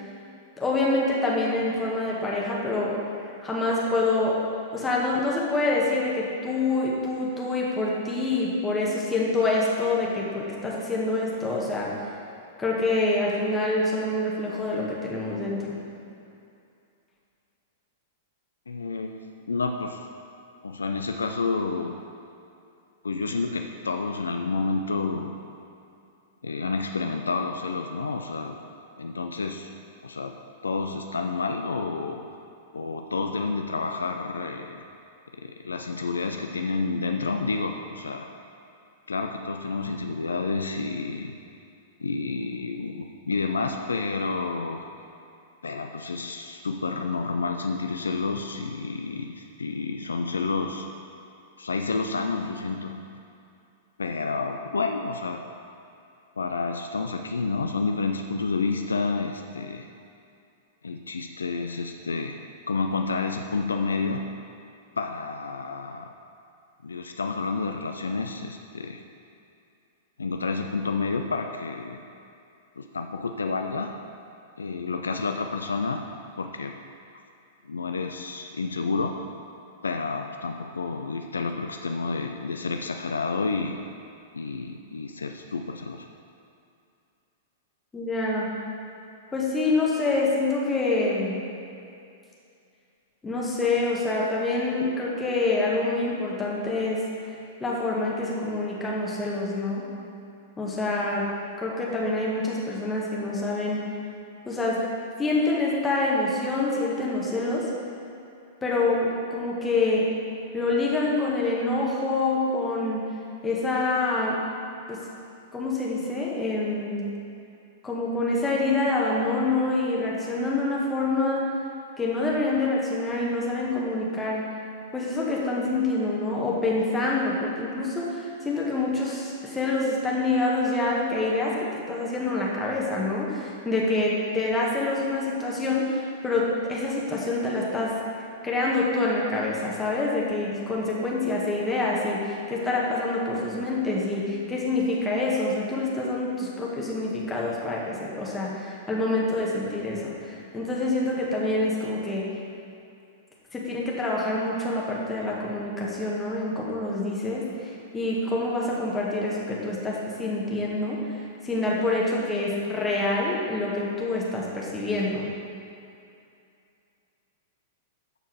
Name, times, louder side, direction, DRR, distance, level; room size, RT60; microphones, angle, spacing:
voice 1, 0.6-3.0 3.4-4.4 4.7-11.9 12.6-15.8 87.9-88.5 89.3-91.4 93.2-97.0 97.6-99.8 100.6-101.3 101.6-103.9 104.4-104.8 105.2-107.7 108.6-110.1 110.5-113.0 113.4-114.4 114.9-115.0 115.5-117.0 117.8-121.5 122.0-124.4 124.9-137.9 138.4-152.3 153.5-161.0 161.4-165.3, left 2 dB, 10° left, -4 dB, 1.7 m, -26 dB
voice 2, 18.7-20.1 20.6-22.0 23.0-25.3 26.4-28.6 29.0-29.7 30.0-30.4 30.6-32.4 32.7-34.8 35.3-38.3 39.1-41.4 42.0-44.9 45.6-50.9 51.6-53.0 54.0-55.4 56.4-59.9 60.8-62.4 62.7-64.3 65.0-66.1 66.8-69.0 70.2-72.0 72.8-73.9 74.6-76.0 76.4-76.8 77.6-79.2 79.8-83.8 84.3-86.1, left 4 dB, 70° left, 5 dB, 0.4 m, -29 dB
13.0 x 4.5 x 4.6 m, 2.6 s
figure-of-eight pair, 100°, 0 cm